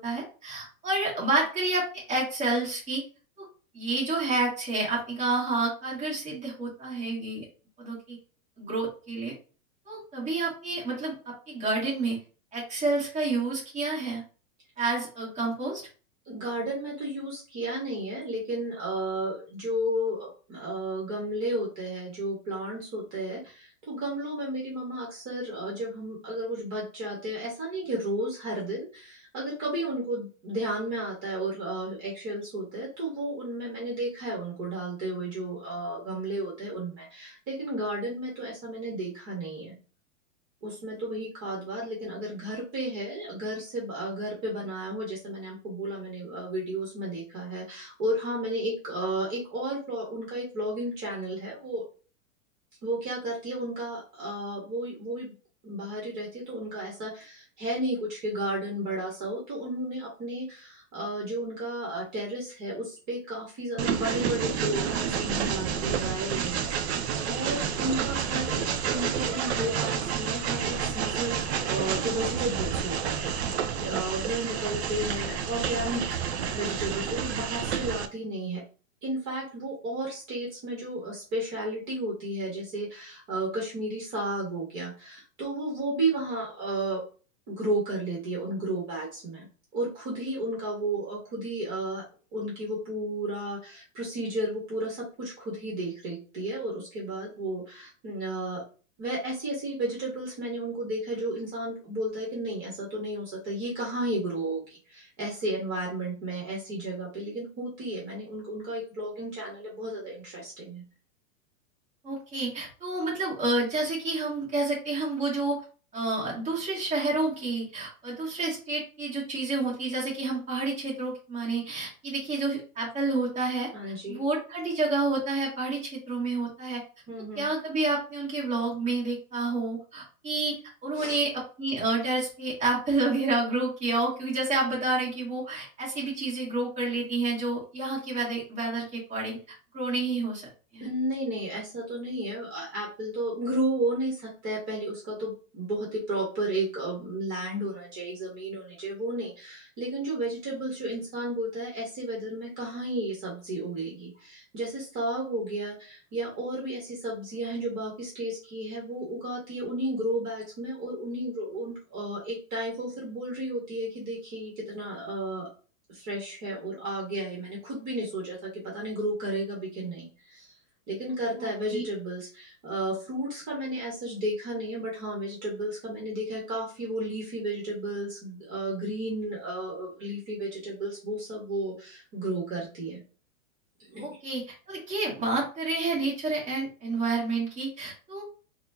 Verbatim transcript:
होता है। और बात करिए आपने एक्सेल्स की, तो ये जो हैक्स है आपने कहा हाँ कारगर सिद्ध होता है ये पौधों की ग्रोथ के लिए। तो कभी आपने मतलब आपके गार्डन में एक्सेल्स का यूज़ किया है एज कंपोस्ट? गार्डन में तो यूज़ किया नहीं है, लेकिन अ, जो अ, गमले होते हैं, जो प्लांट्स होते हैं, तो गमलों में मेरी मम्मा अक्सर अ, जब हम अगर कुछ बच जाते हैं, ऐसा नहीं कि रोज़ हर दिन, अगर कभी उनको ध्यान में आता है और अ, एगशेल्स होते हैं, तो वो उनमें मैंने देखा है उनको डालते हुए, जो अ, गमले होते हैं उनमें। लेकिन गार्डन में तो ऐसा मैंने देखा नहीं है। उसमें तो वही खाद-वाद, लेकिन अगर घर पे है, घर से ब अ, घर पे बनाया हुआ, जैसे मैंने आपको बोला, मैंने अ, वीडियोज़ में देखा है। और हाँ, मैंने एक अ, एक और व्लॉ उनका एक व्लॉगिंग चैनल है, वो वो क्या करती है उनका अ, वो वो भी बाहर ही रहती है, तो उनका ऐसा है नहीं कुछ कि गार्डन बड़ा-सा हो, तो उन्होंने अपने अ, जो उनका अ, टेरेस है, उस पे काफ़ी ज़्यादा बड़े-बड़े प्लांट्स लगा लगाए हुए हैं। और उनका हर एक उनके अपने दो प्लांट्स नहीं है, हर एक सीज़नल अ, जो वेजिटेबल्स होते हैं अ, वो निकलते हैं, ऑर्गेनिक वेजिटेबल्स, वो बाहर से लाती नहीं है। इनफैक्ट वो और स्टेट्स में जो अ, स्पेशलिटी होती है, जैसे अ, कश्मीरी साग हो गया, तो वो वो भी वहाँ अ, ग्रो कर लेती है उन ग्रो बैग्स में। और खुद ही उनका वो अ, खुद ही अ, उनकी वो पूरा प्रोसीजर, वो पूरा सब कुछ खुद ही देख-रेखती है, और उसके बाद वो न वह ऐसी-ऐसी वेजिटेबल्स मैंने उनको देखा है, जो इंसान बोलता है कि नहीं, ऐसा तो नहीं हो सकता, ये कहाँ ही ग्रो होगी, ऐसे एनवायरनमेंट में, ऐसी जगह पे, लेकिन होती है। मैंने उनको उनका एक व्लॉगिंग चैनल है, बहुत ज़्यादा इंटरेस्टिंग है। ओके, तो मतलब अ, जैसे कि हम कह सकते हैं हम वो जो अ, दूसरे शहरों की अ, दूसरे स्टेट की जो चीज़ें होती हैं जैसे कि हम पहाड़ी क्षेत्रों की माने कि देखिए जो एप्पल होता है हाँ जी। वो ठंडी जगह होता है पहाड़ी क्षेत्रों में होता है। हुँ, तो हुँ। क्या कभी आपने उनके व्लॉग में देखा हो कि उन्होंने अपनी टेरेस पे एप्पल वगैरह ग्रो किया हो, क्योंकि जैसे आप बता रहे हैं कि वो ऐसी भी चीज़ें ग्रो कर लेती हैं जो यहाँ के वेदर वेदर के अकॉर्डिंग ग्रो नहीं हो सकते हैं। नहीं, नहीं, ऐसा तो नहीं है। अ, एप्पल तो ग्रो हो नहीं सकता है, पहले उसका तो बहुत ही प्रॉपर एक अ, लैंड होना चाहिए, ज़मीन होनी चाहिए, वो नहीं। लेकिन जो वेजिटेबल्स, जो इंसान बोलता है ऐसे वेदर में कहाँ ही ये सब्ज़ी उगेगी। जैसे साग हो गया, या और भी ऐसी सब्जियाँ हैं जो बाकी स्टेट्स की है, वो उगाती है उन्हीं ग्रो बैग्स में, और उन्हीं ग्रो उन अ, एक टाइम वो फिर बोल रही होती है कि देखिए ये कितना अ, फ्रेश है और आ गया है। मैंने खुद भी नहीं सोचा था कि पता नहीं ग्रो करेगा भी कि नहीं। लेकिन करता है ओके। वेजिटेबल्स। अ, फ्रूट्स का मैंने एज़ सच देखा नहीं है, बट हाँ, वेजिटेबल्स का मैंने देखा है, काफ़ी वो लीफ़ी वेजिटेबल्स, अ, ग्रीन अ, लीफ़ी वेजिटेबल्स, वो सब वो ग्रो करती है। ओके, तो देखिए बात कर रहे हैं नेचर एंड एनवायरनमेंट की, तो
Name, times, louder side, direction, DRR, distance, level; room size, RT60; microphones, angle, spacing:
voice 1, 0.0-3.0 3.4-3.5 3.7-7.4 7.8-8.2 8.6-9.3 9.8-12.2 12.5-14.2 14.8-15.8 112.0-115.6 115.9-123.7 124.1-126.8 127.3-130.5 130.8-131.3 131.6-139.4 139.7-140.9 171.4-171.8 184.0-188.2, right 3 dB, 15° right, -6 dB, 1.7 m, -29 dB
voice 2, 16.3-39.7 40.6-51.8 52.8-55.3 55.6-76.0 76.5-78.6 79.0-87.0 87.5-89.5 89.7-92.0 92.3-98.6 99.0-110.8 123.7-124.2 127.1-127.5 131.0-131.2 140.8-165.5 165.9-170.5 170.9-183.0 183.8-184.2, right 1 dB, 35° right, -2 dB, 1.5 m, -33 dB
Train, 63.8-78.1, right 8 dB, 50° right, 0.5 m, -30 dB
4.1 x 2.5 x 2.7 m, 0.36 s
hypercardioid pair, 155°, 42 cm